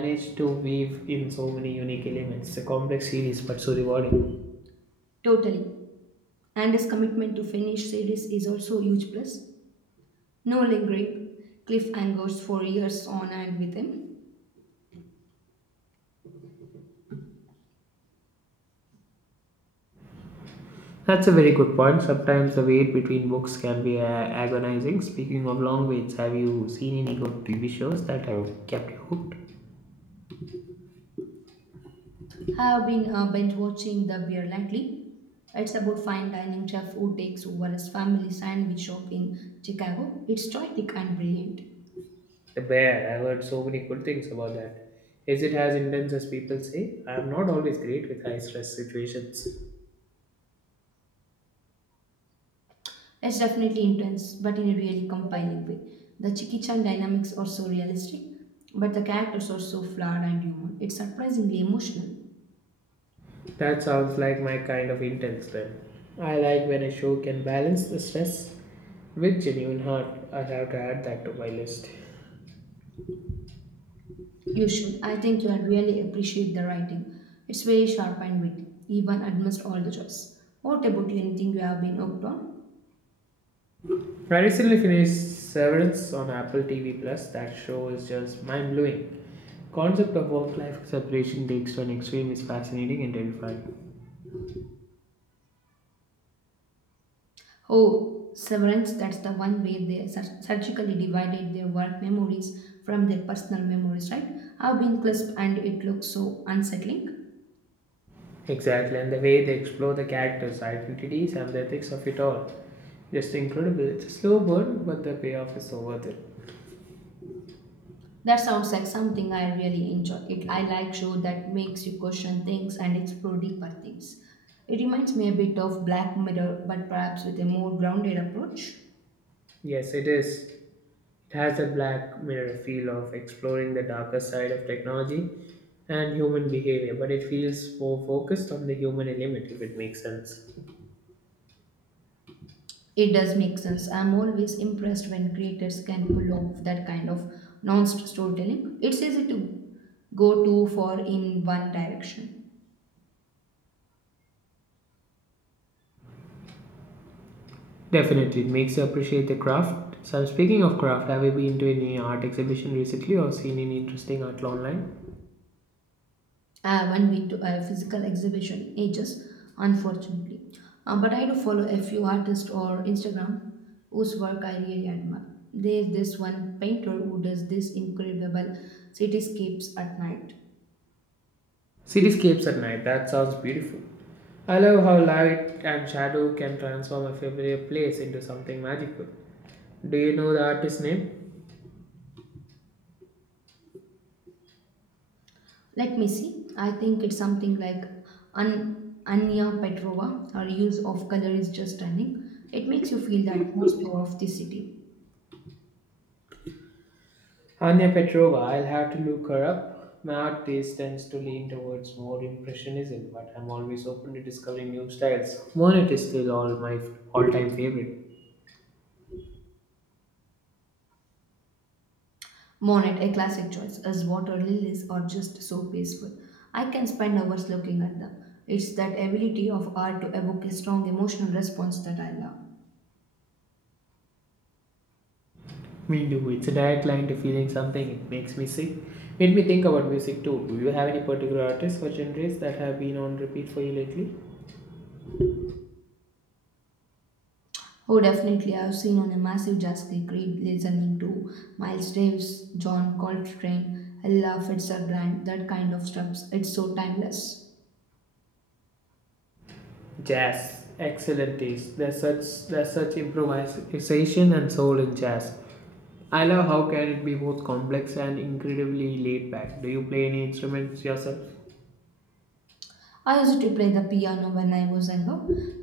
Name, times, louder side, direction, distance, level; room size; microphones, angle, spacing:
voice 1, 0.0-4.3 20.0-29.6 30.3-30.7 31.2-31.3 32.3-32.6 42.0-42.1 42.6-44.7 45.3-49.5 63.3-72.5 73.1-73.4 74.5-74.6 83.8-93.9 94.2-94.6 108.2-117.6 129.6-130.4 131.3-135.4 135.9-140.4 142.4-142.5 146.0-146.2 156.1-157.1 157.4-165.1 181.9-189.1 189.4-191.4 203.3-203.8 206.4-206.6 207.6-216.8 217.1-217.9 219.1-219.2 235.4-245.5 259.5-271.4 275.3-275.4, right 1 dB, 5° right, 0.5 m, -26 dB
voice 2, 5.2-5.7 6.6-9.4 10.4-11.2 11.7-14.0 14.9-15.0 16.7-17.2 32.6-34.9 35.5-39.4 39.6-41.5 52.8-52.9 53.2-55.8 56.2-58.2 58.7-62.1 74.5-77.1 77.5-78.6 78.9-80.2 80.6-82.4 97.7-98.1 98.4-107.1 118.2-124.1 124.7-128.7 143.0-149.5 150.1-152.3 166.6-173.4 173.9-175.2 175.5-180.2 195.8-198.7 199.1-202.2 202.5-204.6 222.3-226.1 226.5-228.1 228.5-232.3 247.5-257.4 272.8-275.2, right 4 dB, 50° right, 1.1 m, -26 dB
6.0 x 3.8 x 4.9 m
cardioid pair, 70°, 44 cm